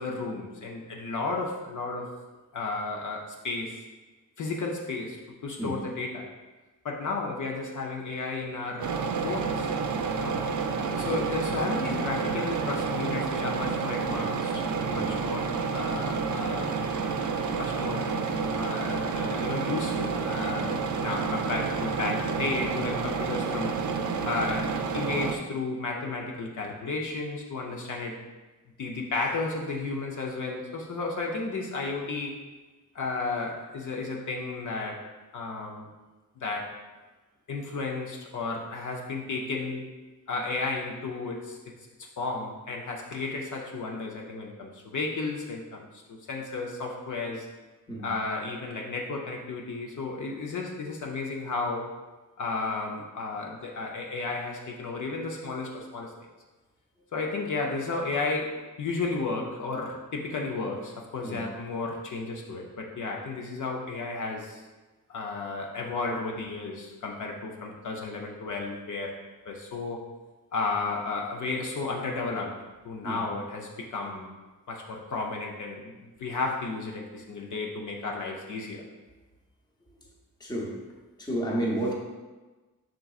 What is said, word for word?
the rooms and a lot of lot of uh, space, physical space to, to store the data. But now we are just having A I in our phones. So there's so many practical process units which are much more advanced, much more, uh, much more uh, you know, useful uh, now compared to back day to when computers from uh, image through mathematical calculations to understand it, the, the patterns of the humans as well. So, so, so, so I think this IoT uh, is, a, is a thing that um, that influenced or has been taken uh, A I into its, its its form and has created such wonders. I think when it comes to vehicles, when it comes to sensors, softwares, uh, even like network connectivity. So it, it's just it's just amazing how um, uh, the uh, A I has taken over even the smallest of smallest things. So I think yeah, this is how A I usually work or typically works. Of course, there are more changes to it, but yeah, I think this is how A I has uh, evolved over the years compared to from twenty eleven twelve, where it was so uh, uh, way so underdeveloped to now it has become much more prominent, and we have to use it every single day to make our lives easier. True, true. I mean, what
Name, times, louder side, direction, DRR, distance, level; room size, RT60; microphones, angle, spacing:
voice 1, 0.0-2.1 2.5-3.8 4.4-5.2 5.4-6.3 6.8-8.9 9.2-9.7 10.1-10.5 10.8-16.8 17.6-18.1 18.6-23.7 24.2-28.2 28.8-32.4 32.9-35.0 35.3-35.9 36.4-36.8 37.5-39.9 40.3-41.6 42.0-47.5 48.0-52.0 52.4-56.1 57.1-64.6 65.1-69.2 69.5-70.1 70.5-74.3 74.7-78.8, left 3 dB, 60° left, 0 dB, 0.6 m, -33 dB
sound 1, 8.8-25.4, right 5 dB, 60° right, 0.4 m, -29 dB
voice 2, 80.4-80.8 81.2-81.9, right 1 dB, 10° left, -3 dB, 0.7 m, -30 dB
5.7 x 3.8 x 2.4 m, 1.2 s
wide cardioid pair, 160°, 34 cm